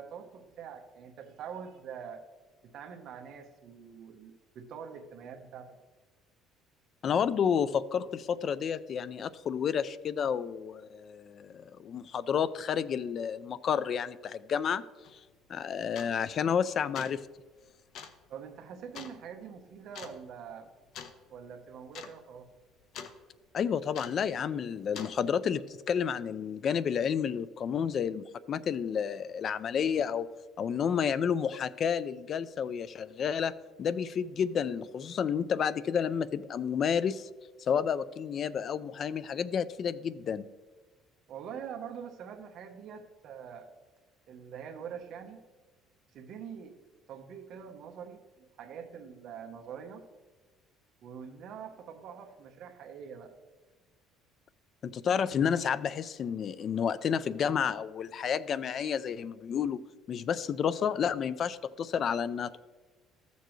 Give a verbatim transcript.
التوتر بتاعك؟ يعني انت بتتعود آه، تتعامل مع ناس وبتطور الاجتماعيات بتاعتك. انا برضو فكرت الفترة ديت يعني ادخل ورش كده و- ومحاضرات خارج المقر يعني بتاع الجامعة، آه، عشان اوسع معرفتي. طب انت حسيت ان الحاجات دي مفيدة ولا ولا بتبقى موجودة كده خلاص؟ ايوه طبعا، لا يا عم، المحاضرات اللي بتتكلم عن الجانب العلمي للقانون زي المحاكمات ال- العمليه، او او ان هم يعملوا محاكاه للجلسه وهي شغاله، ده بيفيد جدا، خصوصا ان انت بعد كده لما تبقى ممارس سواء بقى وكيل نيابه او محامي، الحاجات دي هتفيدك جدا. والله انا برضو بستفاد من الحاجات ديت، آه، اللي هي الورش يعني بتديني تطبيق كده نظري الحاجات النظرية، ونعرف نطبقها في مشاريع حقيقية بقى. انت تعرف ان انا ساعات بحس ان ان وقتنا في الجامعه او الحياه الجامعيه زي ما بيقولوا مش بس دراسه، لا ما ينفعش تقتصر على انها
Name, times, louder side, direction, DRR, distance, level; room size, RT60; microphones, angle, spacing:
voice 1, 0.0-2.2 2.6-5.8 18.3-20.7 21.3-22.5 41.3-43.7 44.3-45.4 46.1-46.8 47.1-50.1 51.0-53.3, right 7 dB, 50° right, 3 dB, 0.9 m, -44 dB
voice 2, 7.0-14.8 15.1-15.2 15.5-17.3 23.5-30.3 30.6-33.5 33.8-37.3 37.6-40.5 54.8-59.8 60.1-62.6, left 7 dB, 35° left, 16 dB, 0.4 m, -30 dB
Clock ticking, 15.0-15.2 15.9-16.3 16.8-17.2 17.9-18.2 18.9-19.2 19.9-20.2 20.9-21.2 21.5-21.6 21.9-22.2 22.4-23.2 23.9-24.3 24.9-25.2, left 7 dB, 55° left, 0.8 m, -44 dB
14.5 x 6.8 x 3.1 m, 1.3 s
cardioid pair, 155°, 0 cm